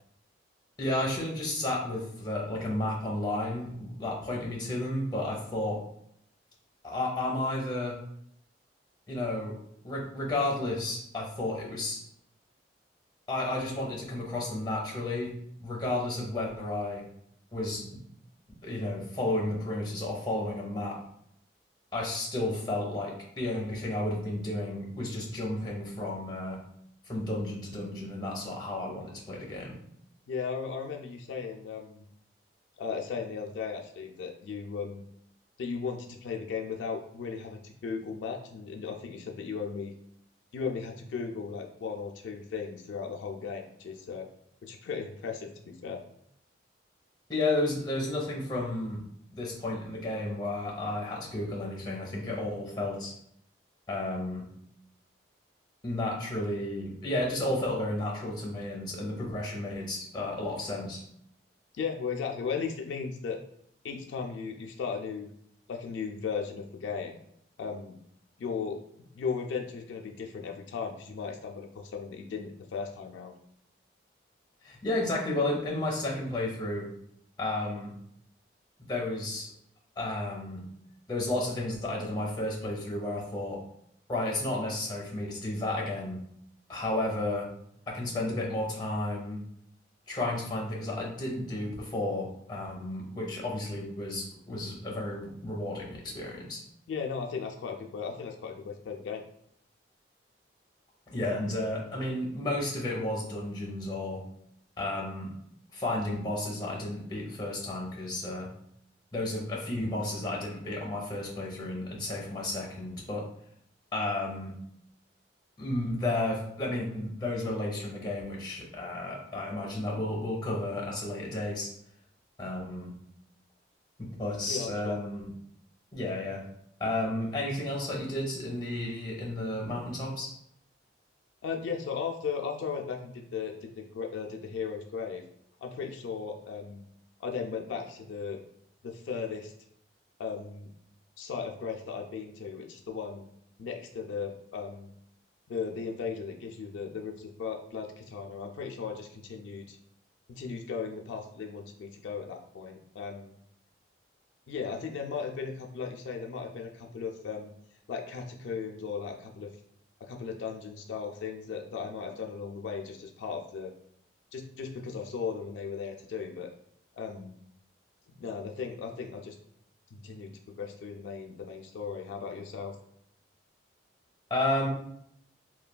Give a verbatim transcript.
Yeah, I should have just sat with uh, like a map online that pointed me to them, but I thought I, I'm either, you know, re regardless, I thought it was I, I just wanted to come across them naturally, regardless of whether I was, you know, following the perimeters or following a map. I still felt like the only thing I would have been doing was just jumping from uh, from dungeon to dungeon, and that's not how I wanted to play the game. Yeah, I, I remember you saying um, uh, saying the other day actually that you um, that you wanted to play the game without really having to Google much, and, and I think you said that you only you only had to Google like one or two things throughout the whole game, which is uh, which is pretty impressive to be fair. Yeah, there was there was nothing from this point in the game where I had to Google anything. I think it all felt um, naturally, yeah, it just all felt very natural to me, and and the progression made uh, a lot of sense. Yeah, well, exactly. Well, at least it means that each time you you start a new like a new version of the game, um, your your adventure is going to be different every time because you might stumble across something that you didn't the first time round. Yeah, exactly. Well, in, in my second playthrough, um, there was um, there was lots of things that I did in my first playthrough where I thought, right, it's not necessary for me to do that again. However, I can spend a bit more time trying to find things that I didn't do before, um, which obviously was was a very rewarding experience. Yeah, no, I think that's quite a good way. I think that's quite a good way to play the game. Yeah, and uh, I mean, most of it was dungeons or um, finding bosses that I didn't beat the first time, because uh, there was a, a few bosses that I didn't beat on my first playthrough and, and save for my second. But um, mm, there, I mean, those were later in the game, which uh, I imagine that we'll we'll cover at a later date. Um, but Yeah, I'm sure. um, yeah, yeah. Um, anything else that you did in the in the mountaintops? Uh, yeah, so after after I went back and did the did the gra- uh, did the hero's grave, I'm pretty sure um, I then went back to the the furthest um, site of grace that I'd been to, which is the one next to the um, the the invader that gives you the the Rivers of Blo- Blood katana. I'm pretty sure I just continued continued going the path that they wanted me to go at that point. Um, yeah, I think there might have been a couple, like you say, there might have been a couple of um, like catacombs or like a couple of a couple of dungeon style things that, that I might have done along the way just as part of the just just because I saw them and they were there to do. But um, no, the thing I think I just continued to progress through the main the main story. How about yourself? Um,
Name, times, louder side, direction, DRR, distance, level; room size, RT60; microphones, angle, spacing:
voice 1, 0.8-5.8 6.8-8.0 9.1-9.6 9.8-12.0 13.3-15.3 15.6-17.0 17.5-18.0 18.6-21.0 21.9-26.6 27.1-29.8 47.3-49.0 49.3-53.1 53.9-54.5 55.8-61.0 74.6-76.9 77.4-77.9 78.9-79.5 80.0-80.6 81.1-83.6 84.1-86.2 86.7-87.5 87.9-89.4 90.1-96.6 101.1-104.2 104.8-105.3 105.7-108.5 109.1-113.3 113.9-114.5 115.6-121.7 122.4-122.9 124.0-125.3 125.9-126.4 126.8-130.3 174.3-174.7, left 1 dB, 20° left, -2 dB, 0.6 m, -32 dB
voice 2, 30.3-32.0 32.8-35.0 35.6-39.9 40.5-44.3 44.6-46.0 61.8-63.4 63.8-65.3 65.7-67.2 67.6-68.0 68.4-68.8 69.2-73.3 96.9-99.2 124.5-125.0 131.4-135.2 135.6-136.8 137.2-138.4 138.8-139.5 140.2-140.7 141.2-143.2 143.6-144.9 145.5-149.8 150.3-153.3 154.5-157.5 157.9-159.5 160.0-163.7 164.3-166.5 166.9-167.3 168.2-169.3 169.9-172.7, left 6 dB, 85° left, 3 dB, 0.3 m, -36 dB
3.1 x 2.2 x 2.2 m, 0.70 s
head